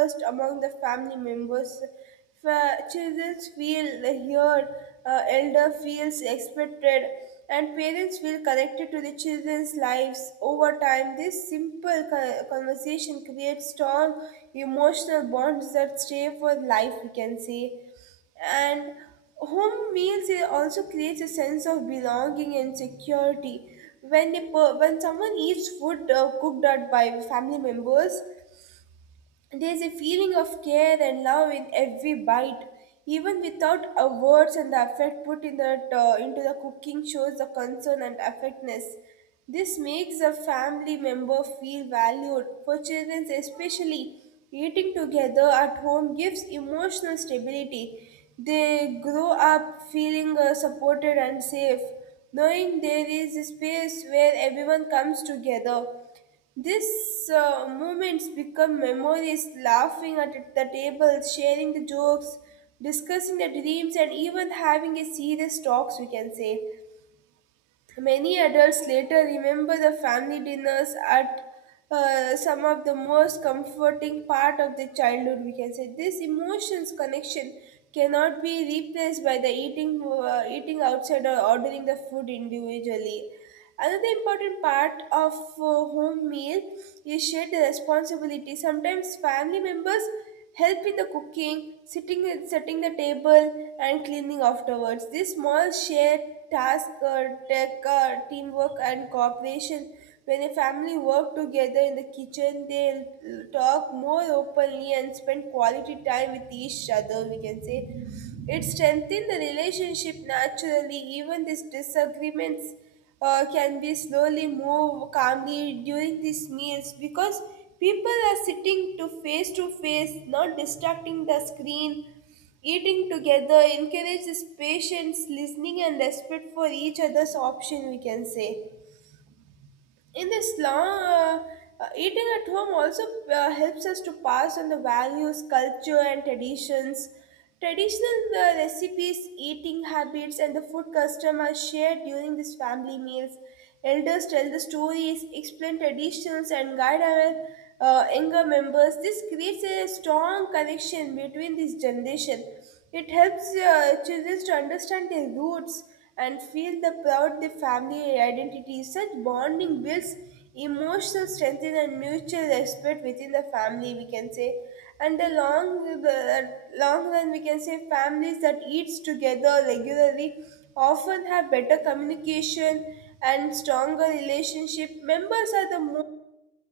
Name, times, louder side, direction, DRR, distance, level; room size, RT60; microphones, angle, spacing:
voice 1, 0.0-1.9 2.4-4.7 5.0-7.1 7.5-17.7 18.4-18.9 19.4-28.2 29.5-32.6 33.1-38.8 39.5-44.1 44.5-47.9 48.4-49.6 49.9-51.8 52.3-55.9 56.6-56.9 57.3-62.4 62.8-66.6 68.0-71.3 71.9-77.5 77.9-83.2 83.5-86.6 87.0-90.1 90.6-91.6 91.9-96.2 96.5-99.9 100.3-112.6 113.2-117.4 117.8-122.0 122.6-128.5 130.1-131.4 131.8-137.1 137.6-143.3 143.8-147.4 147.8-152.4 152.9-155.8 156.2-160.1 160.5-170.3 170.8-172.8 173.2-176.0, right 13 dB, 65° right, 9 dB, 2.6 m, -25 dB
23.5 x 18.5 x 8.9 m, 0.87 s
hypercardioid pair, 75°, 34 cm